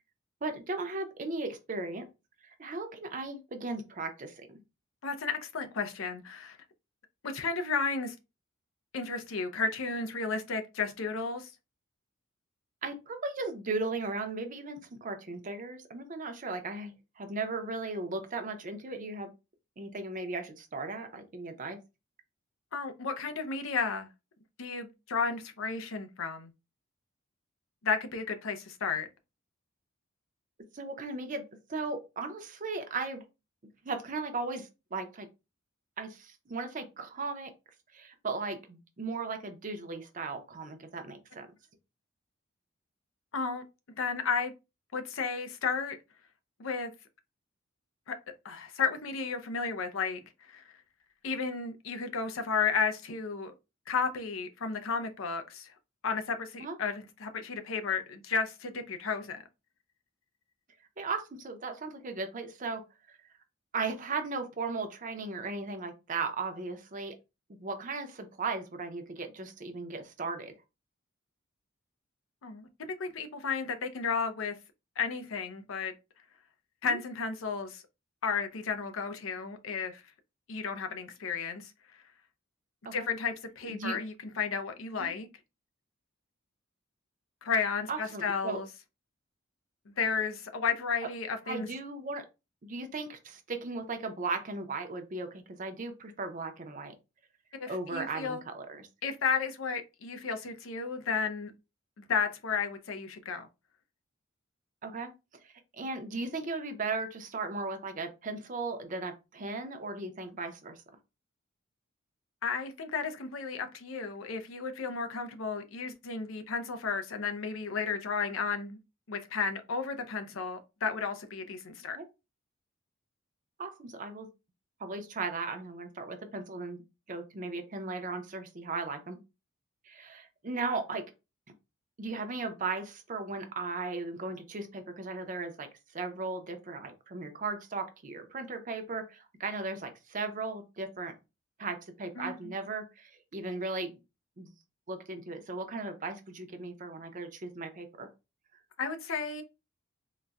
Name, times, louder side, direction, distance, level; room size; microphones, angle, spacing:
voice 1, 0.4-2.0 2.4-4.6 12.8-19.3 19.8-21.8 30.7-31.4 31.7-33.2 33.8-35.3 36.0-37.5 37.9-41.5 56.6-56.8 61.0-62.8 63.1-63.2 63.7-67.2 67.6-70.5 76.8-77.0 82.8-83.1 83.7-84.0 85.0-85.1 87.9-88.6 91.5-92.3 92.6-96.9 97.7-98.9 104.8-105.1 105.4-110.8 121.9-122.1 123.6-124.3 124.8-126.8 127.1-129.2 129.9-131.1 132.0-135.7 135.9-141.1 141.6-144.0 144.4-144.5 144.9-148.1, right 3 dB, 40° right, 0.6 m, -37 dB
voice 2, 5.0-6.6 7.2-8.1 8.9-11.5 22.7-24.1 24.6-26.5 27.8-29.1 43.3-43.6 44.0-44.5 44.9-46.0 46.6-46.9 48.1-48.2 48.4-50.2 50.5-50.6 51.2-53.5 53.9-55.7 56.0-59.4 72.4-74.6 75.0-75.9 76.8-77.8 78.2-80.0 80.5-81.7 82.9-85.3 87.4-88.7 90.0-91.7 97.6-98.4 99.0-101.5 102.0-103.5 112.4-118.8 119.1-122.0 142.2-142.5 148.8-149.4, left 5 dB, 80° left, 0.5 m, -33 dB
3.9 x 2.1 x 2.3 m
head